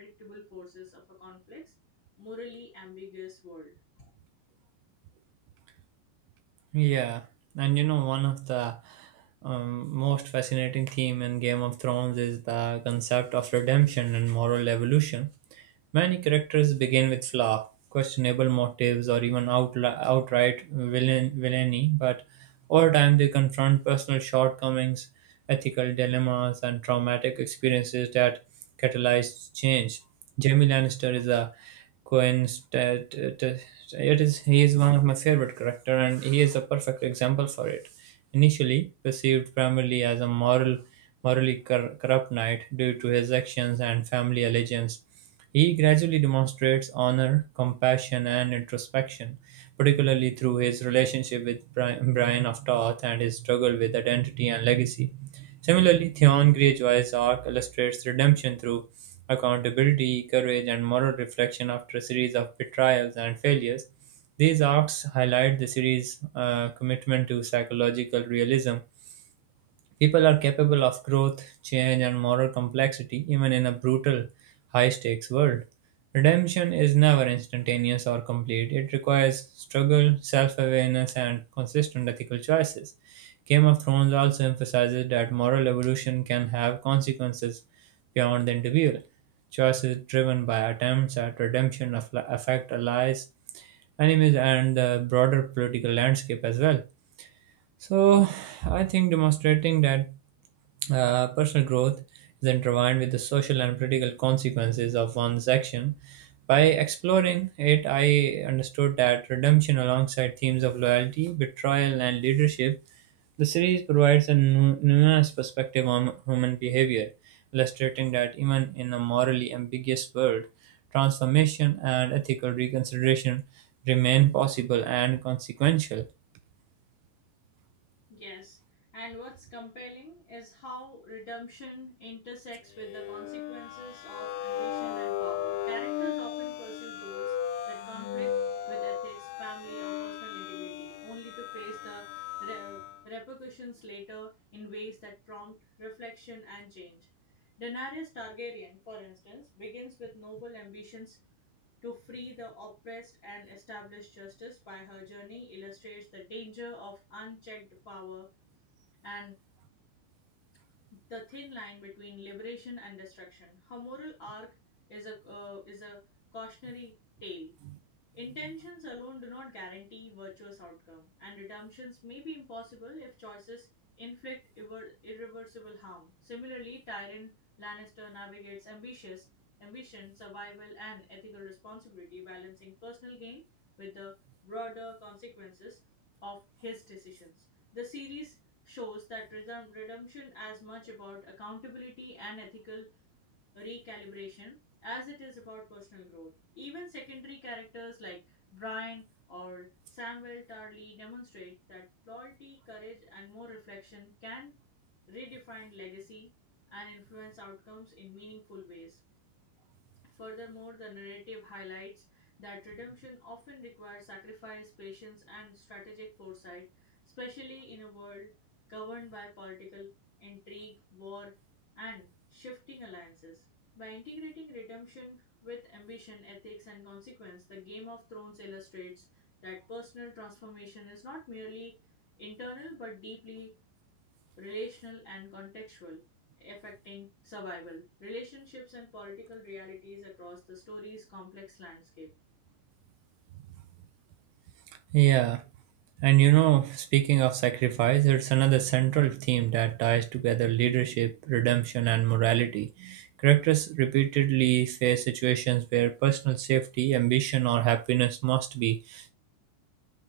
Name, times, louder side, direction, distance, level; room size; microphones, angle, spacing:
voice 1, 0.0-1.7 2.2-3.7 34.2-34.4 128.1-128.6 128.9-137.3 137.7-138.3 138.7-147.1 147.6-151.2 151.8-158.3 159.0-159.4 160.9-164.5 164.9-166.0 166.3-167.5 168.1-173.7 174.0-179.2 179.6-183.4 183.8-184.1 184.4-185.8 186.2-187.4 187.7-188.3 188.6-192.9 193.5-198.2 198.5-204.5 205.1-206.3 206.7-209.0 210.1-216.7 217.2-218.3 218.7-219.9 220.2-221.3 221.7-223.4 223.7-229.0 229.4-231.7 232.2-233.5 234.4-236.0 236.4-242.1, left 1 dB, 50° left, 1.5 m, -45 dB
voice 2, 6.7-7.3 7.6-9.1 9.4-15.3 15.9-22.2 22.7-25.1 25.5-28.4 28.8-30.0 30.4-40.8 41.2-45.0 45.5-58.8 59.3-63.8 64.4-68.8 70.0-74.3 74.7-75.6 76.1-87.6 88.2-89.0 89.5-93.3 93.6-93.7 94.0-96.8 97.2-97.3 97.9-100.1 100.8-102.0 102.4-112.8 113.4-117.1 117.5-120.5 120.9-123.4 123.9-126.1 244.9-245.4 246.0-259.1, right 15 dB, 85° right, 2.6 m, -24 dB
sound 1, 132.8-143.0, left 11 dB, 85° left, 2.8 m, -35 dB
10.0 x 3.7 x 2.7 m
omnidirectional pair, 5.1 m